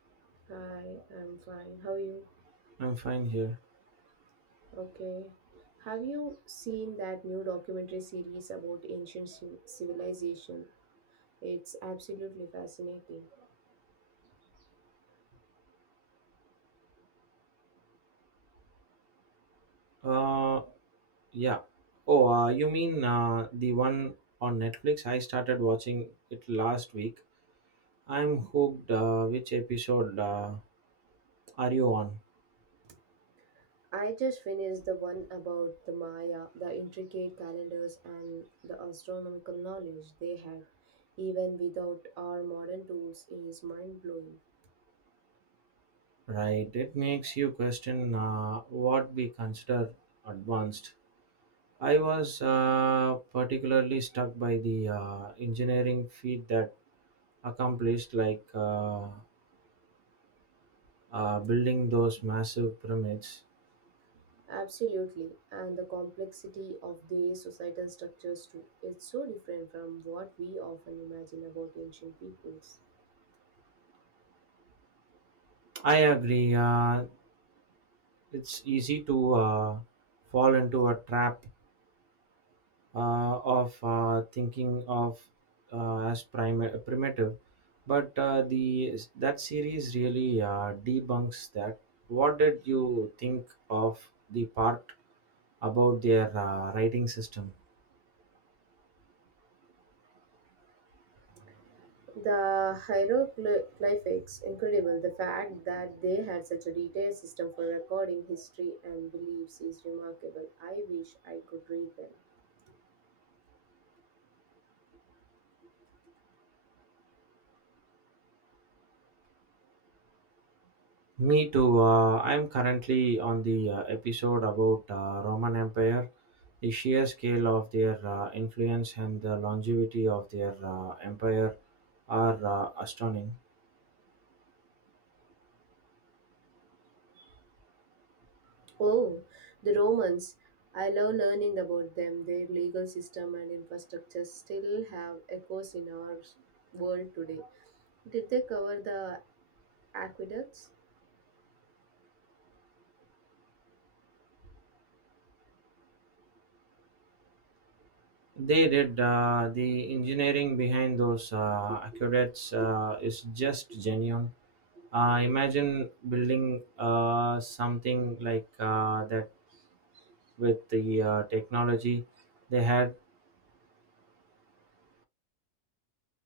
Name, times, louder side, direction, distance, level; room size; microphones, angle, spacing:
voice 1, 0.5-2.3 4.7-5.4 5.8-10.6 11.4-13.5 33.9-40.6 41.2-44.4 64.5-72.7 102.1-112.1 138.7-140.3 140.7-146.3 146.7-147.5 148.0-149.2 149.9-150.7, right 4 dB, 80° right, 1.1 m, -34 dB
voice 2, 2.8-3.5 20.0-20.7 21.3-21.6 22.1-24.1 24.4-26.0 26.5-27.1 28.1-30.6 31.6-32.2 46.3-49.9 50.2-50.8 51.8-56.7 57.4-59.2 61.1-63.4 75.8-77.1 78.3-79.8 80.3-81.3 82.9-85.1 85.7-87.3 87.9-91.7 92.1-93.4 93.7-93.9 94.3-94.8 95.6-97.5 121.2-126.1 126.6-131.5 132.1-133.3 158.4-164.3 164.9-169.2 170.4-172.0 172.5-172.9, right 4 dB, 55° right, 0.8 m, -28 dB
2.7 x 2.3 x 3.1 m
omnidirectional pair, 1.4 m